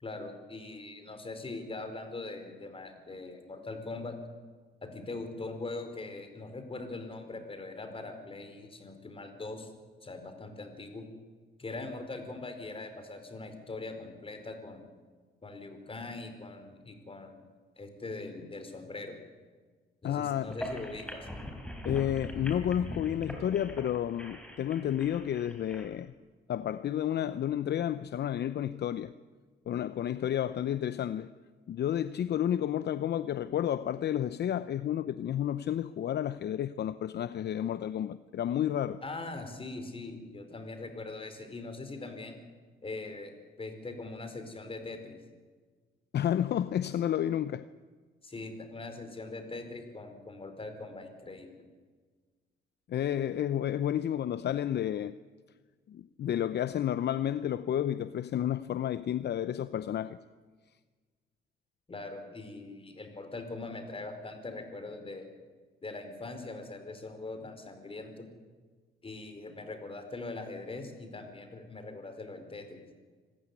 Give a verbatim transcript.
Claro, y no sé si ya hablando de, de, ma- de Mortal Kombat, a ti te gustó un juego que no recuerdo el nombre, pero era para Play, si no estoy mal, dos, o sea, es bastante antiguo, que era de Mortal Kombat y era de pasarse una historia completa con, con Liu Kang y con, y con este del, del sombrero. No sé, si- Ah, no sé si lo ubicas. eh, no conozco bien la historia, pero mm, tengo entendido que desde a partir de una, de una entrega empezaron a venir con historia, con una, con una historia bastante interesante. Yo de chico el único Mortal Kombat que recuerdo, aparte de los de Sega, es uno que tenías una opción de jugar al ajedrez con los personajes de Mortal Kombat. Era muy raro. Ah, sí, sí, yo también recuerdo ese. Y no sé si también eh, viste como una sección de Tetris. Ah, no, eso no lo vi nunca. Sí, una sección de Tetris con, con Mortal Kombat, increíble. Eh, es, bu- es buenísimo cuando salen de, de lo que hacen normalmente los juegos y te ofrecen una forma distinta de ver esos personajes. Claro, y el Mortal Kombat me trae bastantes recuerdos de, de la infancia, a pesar de ser un juego tan sangriento. Y me recordaste lo del ajedrez y también me recordaste lo del Tetris.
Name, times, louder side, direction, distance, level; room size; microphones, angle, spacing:
voice 1, 0.0-4.1 4.8-9.7 10.0-11.1 11.6-14.9 15.4-17.5 17.8-19.2 20.0-21.2 39.0-42.4 42.8-45.2 48.2-51.6 61.9-65.3 65.8-68.3 69.0-72.8, left 3 dB, 30° left, 4.7 m, -41 dB
voice 2, 20.0-20.5 21.8-26.1 26.5-29.1 29.7-31.3 31.7-39.0 46.1-47.7 52.9-55.1 55.9-60.2, left 10 dB, 55° left, 0.7 m, -31 dB
sound 1, 20.4-25.9, left 1 dB, 5° left, 4.4 m, -42 dB
25.5 x 15.0 x 9.7 m
cardioid pair, 90°, 20 cm